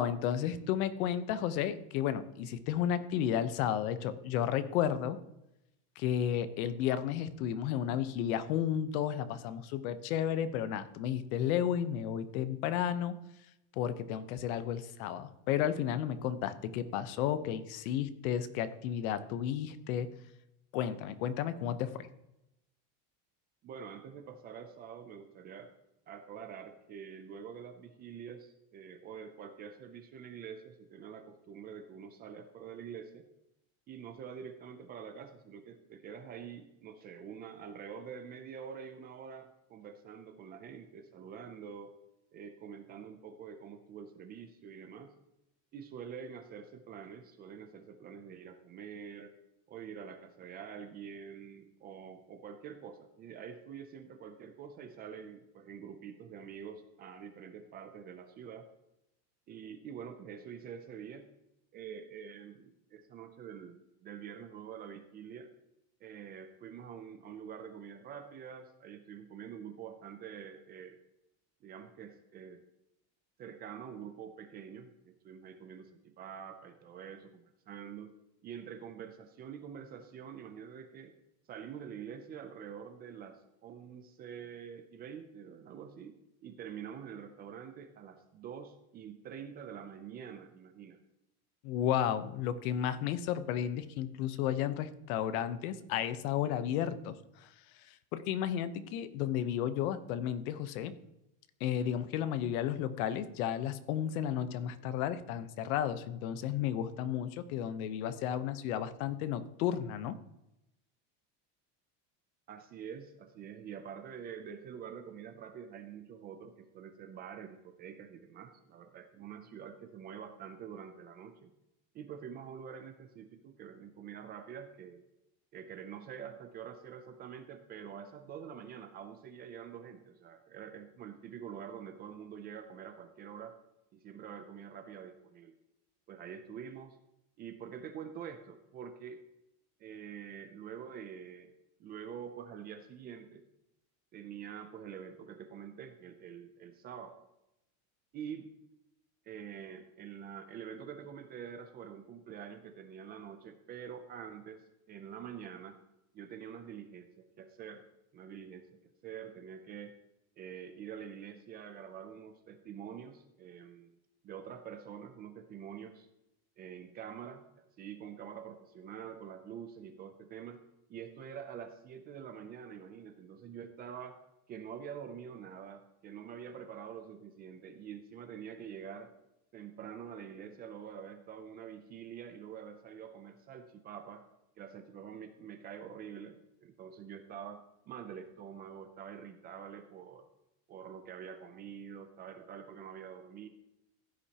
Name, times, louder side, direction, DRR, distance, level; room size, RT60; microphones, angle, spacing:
voice 1, 0.0-5.2 6.0-13.1 13.8-20.1 20.7-22.1 91.6-97.5 97.8-100.9 101.6-110.2, left 10 dB, 70° left, 13 dB, 1.0 m, -33 dB
voice 2, 23.6-25.7 26.1-33.3 33.9-41.9 42.3-45.1 45.7-49.3 49.7-58.7 59.5-61.3 61.7-65.5 66.0-71.0 71.6-72.6 73.4-78.2 78.4-81.1 81.5-86.1 86.4-91.0 112.5-121.5 121.9-125.0 125.5-133.6 133.9-135.5 136.1-137.0 137.4-139.2 139.8-141.5 141.8-143.4 144.1-147.2 148.1-148.5 149.3-155.8 156.1-157.8 158.1-160.0 160.4-163.9 164.2-166.1 166.6-170.6 170.9-174.2 174.5-179.1 179.5-184.3 184.6-190.3 190.7-193.5, right 8 dB, 20° right, 7 dB, 0.4 m, -46 dB
15.5 x 10.0 x 2.9 m, 0.87 s
cardioid pair, 175°, 44 cm